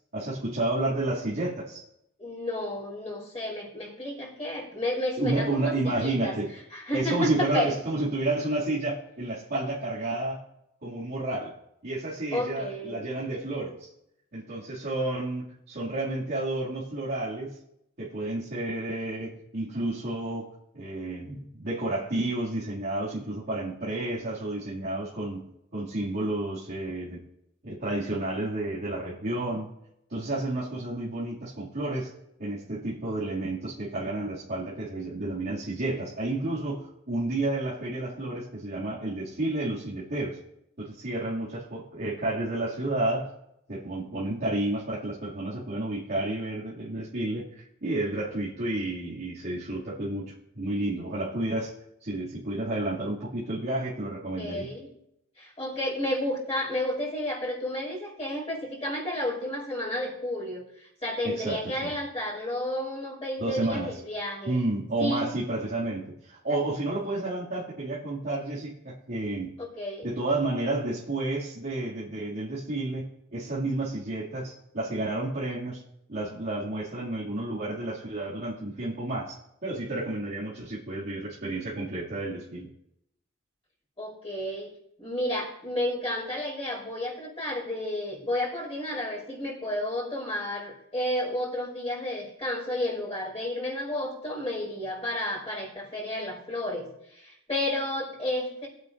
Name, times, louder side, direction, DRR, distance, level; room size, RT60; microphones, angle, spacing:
voice 1, 0.1-1.8 5.2-6.5 6.9-10.4 10.8-11.5 11.8-13.9 14.3-17.6 18.0-20.5 20.7-27.2 27.6-29.7 30.1-32.1 32.4-40.4 40.8-43.3 43.7-51.7 52.0-54.7 61.2-61.9 63.4-63.9 64.5-69.5 70.0-75.8 76.1-82.7, right 2 dB, 50° right, -10 dB, 2.6 m, -31 dB
voice 2, 2.2-6.4 6.7-7.7 12.3-13.0 54.4-54.9 55.4-64.6 65.0-65.3 67.0-67.3 69.6-70.1 84.0-84.7 85.0-98.7, left 1 dB, 25° left, -8 dB, 5.7 m, -32 dB
21.5 x 9.0 x 2.7 m, 0.79 s
head